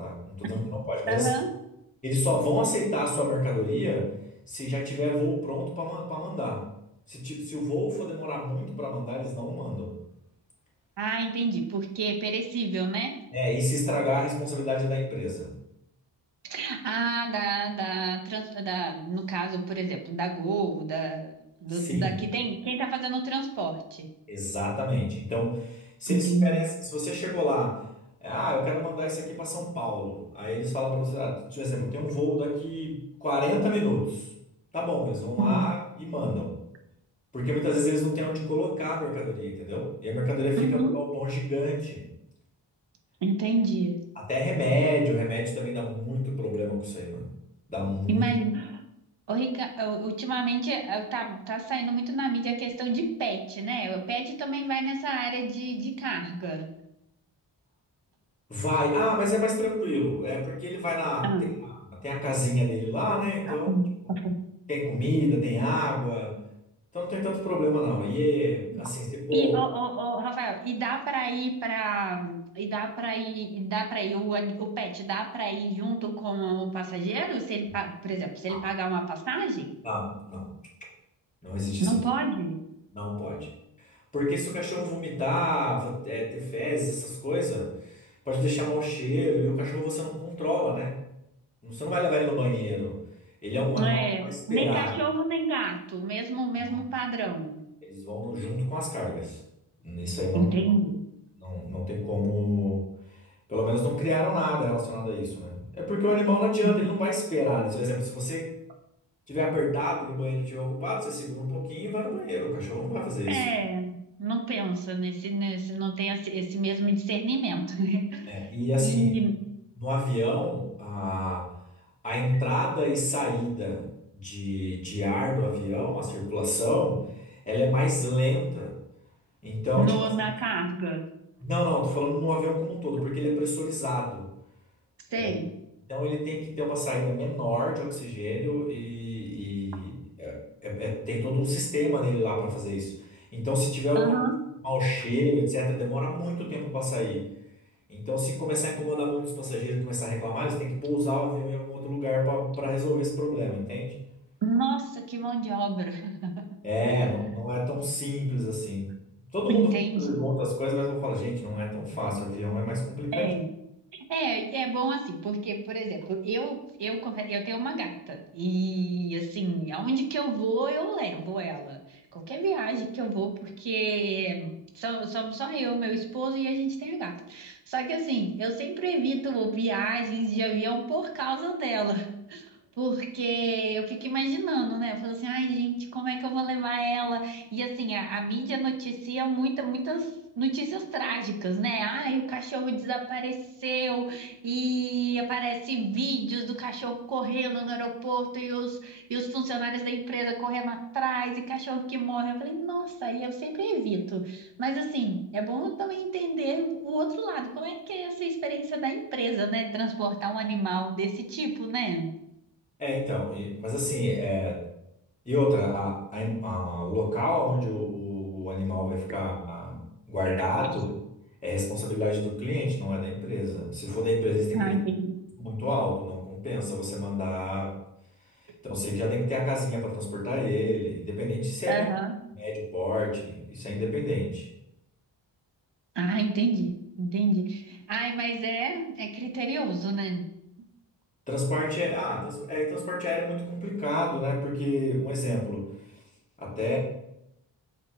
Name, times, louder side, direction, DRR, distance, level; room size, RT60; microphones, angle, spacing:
voice 1, 0.0-1.3 2.0-4.1 4.5-6.6 7.1-9.9 13.3-15.5 21.7-22.2 24.3-27.8 28.2-34.3 34.7-36.5 37.3-42.1 44.3-47.3 47.7-48.3 58.5-61.3 61.9-63.7 64.7-66.4 66.9-69.6 78.5-78.6 79.8-80.5 81.4-82.0 82.9-83.5 83.8-91.0 91.6-93.0 93.4-94.9 96.5-96.8 97.8-99.4 99.8-100.6 101.4-102.8 103.5-108.5 109.3-113.4 118.3-119.1 119.8-121.5 122.0-123.9 124.2-128.7 129.4-130.1 131.4-134.3 135.2-135.3 135.9-140.4 140.6-144.2 144.6-147.2 147.9-154.0 156.6-158.9 159.3-163.3 212.8-214.6 215.3-219.8 220.1-220.9 221.4-224.8 225.4-227.7 228.6-231.9 232.4-234.5 241.3-245.7 246.4-246.8, left 1 dB, 15° left, -5 dB, 2.3 m, -28 dB
voice 2, 1.1-1.5 11.0-13.1 16.5-21.3 21.6-24.1 26.1-26.6 35.4-35.6 40.6-40.9 43.2-44.0 48.1-48.8 49.3-56.8 61.2-61.5 63.5-64.3 68.7-68.8 69.3-79.7 81.8-82.6 93.7-97.6 100.3-101.0 113.3-113.9 114.2-119.3 129.8-131.0 135.1-135.5 144.0-144.3 154.4-156.4 156.9-157.1 159.5-160.2 163.1-163.5 164.1-190.1 190.4-212.1 220.3-220.4 224.5-225.1 231.7-232.1 236.0-240.2, right 3 dB, 65° right, 4 dB, 1.0 m, -29 dB
7.3 x 4.3 x 3.0 m, 0.81 s
wide cardioid pair, 80°, 45 cm